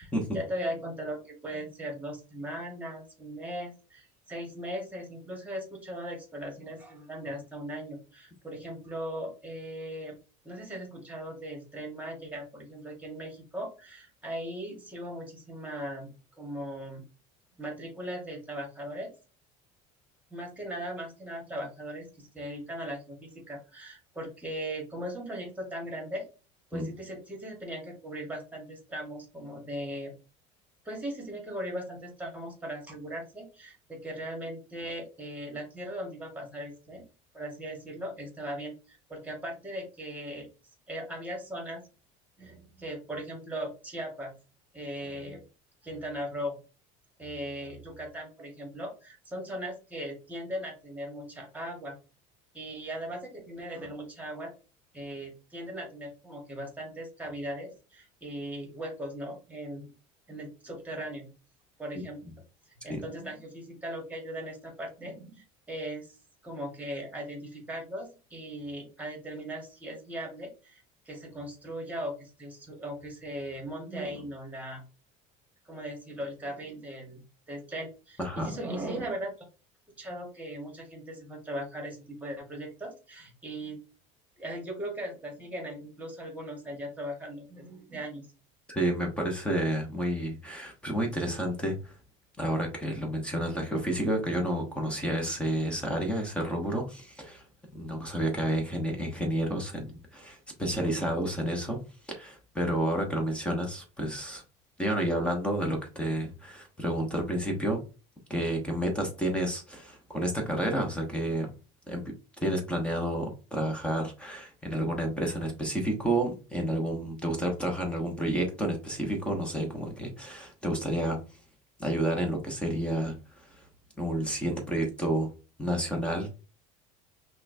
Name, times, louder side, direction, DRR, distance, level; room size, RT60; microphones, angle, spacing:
voice 1, 0.0-10.2 10.4-17.0 17.6-19.1 20.3-26.2 26.7-30.1 30.8-37.0 37.3-40.5 40.9-41.9 42.4-44.3 44.7-45.4 45.8-46.6 47.2-52.0 52.5-54.5 54.9-59.9 60.3-61.3 61.8-62.2 62.8-66.1 66.4-74.8 75.6-77.2 77.5-79.3 80.0-83.8 84.4-88.3, equal, 10° right, 2 dB, 1.4 m, -38 dB
voice 2, 78.2-78.5 88.7-91.9 92.4-97.4 97.7-101.8 102.1-104.4 104.8-107.8 108.3-111.5 111.9-112.1 112.4-121.2 121.8-123.1 123.4-123.7 124.0-125.3 125.6-126.3, right 1 dB, 5° left, 1 dB, 0.9 m, -30 dB
5.6 x 2.3 x 2.6 m, 0.33 s
cardioid pair, 135°, 17 cm